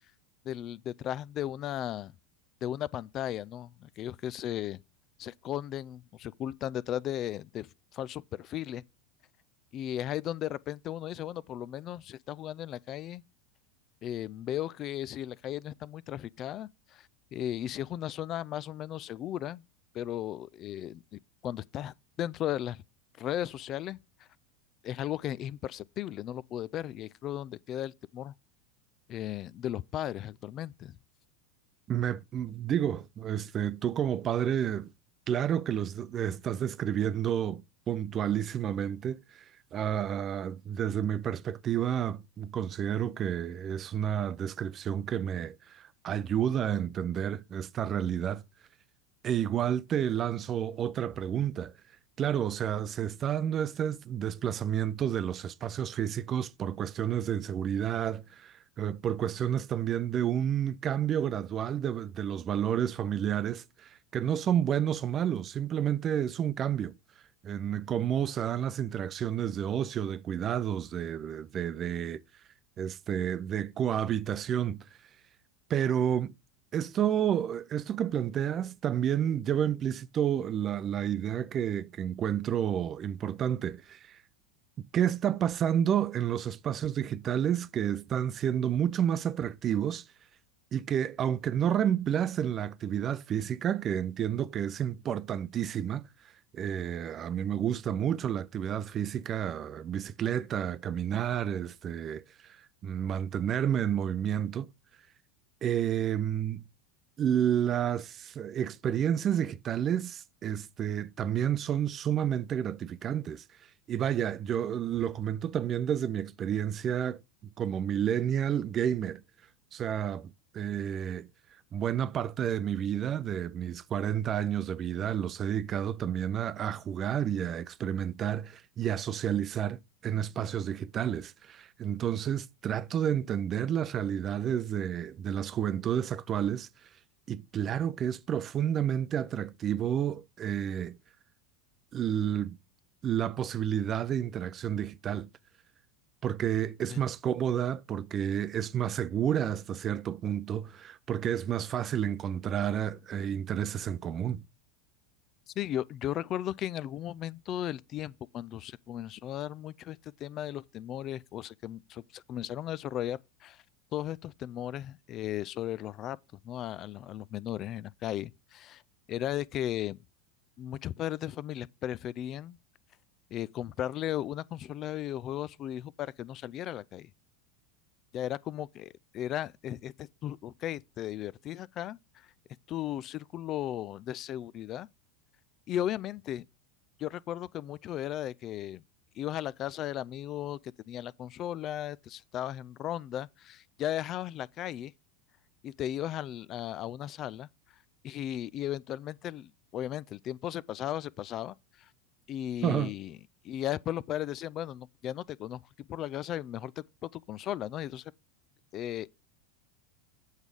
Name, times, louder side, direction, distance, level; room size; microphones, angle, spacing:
voice 1, 0.4-2.1 2.6-4.8 5.2-8.8 9.7-13.2 14.0-19.6 19.9-22.8 23.2-24.0 24.8-28.3 29.1-31.0 146.9-147.0 155.6-163.6 163.9-166.2 166.4-168.8 169.1-170.0 170.6-172.6 173.3-177.1 178.1-182.3 182.7-184.9 185.7-186.4 187.0-188.8 189.2-194.9 195.6-197.5 198.0-201.9 202.3-203.2 203.4-205.6 205.9-208.1 208.7-209.1, left 12 dB, 40° left, 0.4 m, -36 dB
voice 2, 31.9-34.9 35.3-39.4 39.7-48.4 49.2-51.7 52.2-67.0 67.4-72.2 72.8-74.8 75.7-76.3 76.7-84.2 84.9-90.0 90.7-96.0 96.5-102.6 102.8-104.7 105.6-106.6 107.2-113.4 113.9-117.2 117.6-119.2 119.7-121.3 121.7-136.7 137.3-141.0 141.9-142.6 143.0-145.3 146.2-154.4 202.6-202.9, right 9 dB, 35° right, 0.6 m, -30 dB
8.1 x 4.7 x 5.3 m
hypercardioid pair, 90°, 0 cm